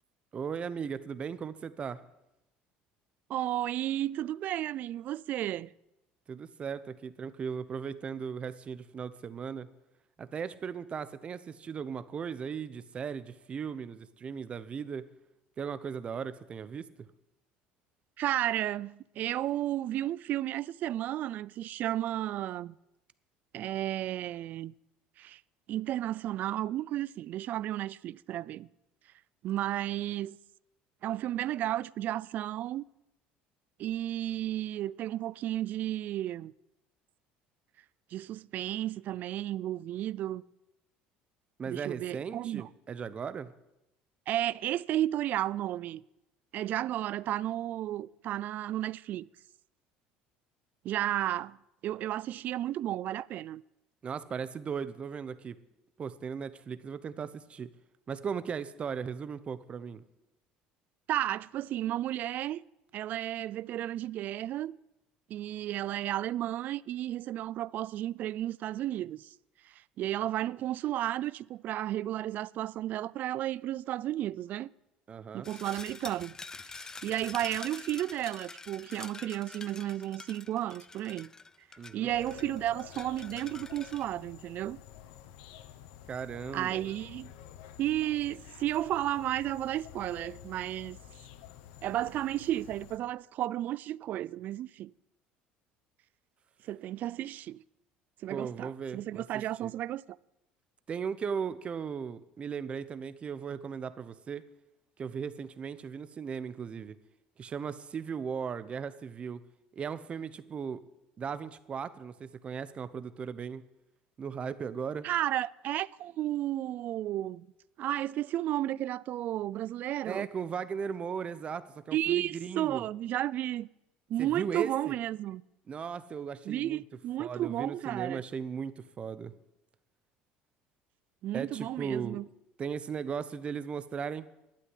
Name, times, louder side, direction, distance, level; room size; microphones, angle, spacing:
voice 1, 0.3-2.0 6.3-9.7 10.2-15.0 15.6-16.9 41.6-43.5 54.0-55.6 56.0-57.7 58.1-60.0 75.1-75.5 81.8-82.1 86.1-86.9 98.3-99.3 99.6-99.7 100.9-104.4 105.0-106.9 107.4-109.4 109.7-110.8 111.2-113.6 114.2-115.1 120.0-122.9 124.2-124.9 125.7-126.8 127.2-129.3 131.3-132.2 132.6-134.3, right 6 dB, 35° right, 0.9 m, -37 dB
voice 2, 3.3-5.7 18.2-22.8 23.5-24.7 25.2-25.4 25.7-28.7 29.4-30.4 31.0-32.9 33.8-36.5 38.1-40.4 41.7-42.7 44.3-46.0 46.5-49.3 50.8-51.6 51.8-53.6 61.1-62.6 62.9-64.8 65.3-69.3 69.6-74.7 75.3-76.3 76.7-81.3 81.9-84.8 86.5-87.3 87.8-91.0 91.8-94.9 96.6-97.6 98.2-100.0 115.0-117.5 117.8-120.3 121.9-123.7 124.1-125.4 126.5-128.2 131.2-132.3, right 13 dB, 55° right, 0.4 m, -33 dB
sound 1, 75.4-84.1, left 3 dB, 15° left, 0.4 m, -46 dB
sound 2, 82.1-93.0, left 10 dB, 85° left, 1.1 m, -50 dB
11.5 x 9.2 x 9.9 m
cardioid pair, 115°, 4 cm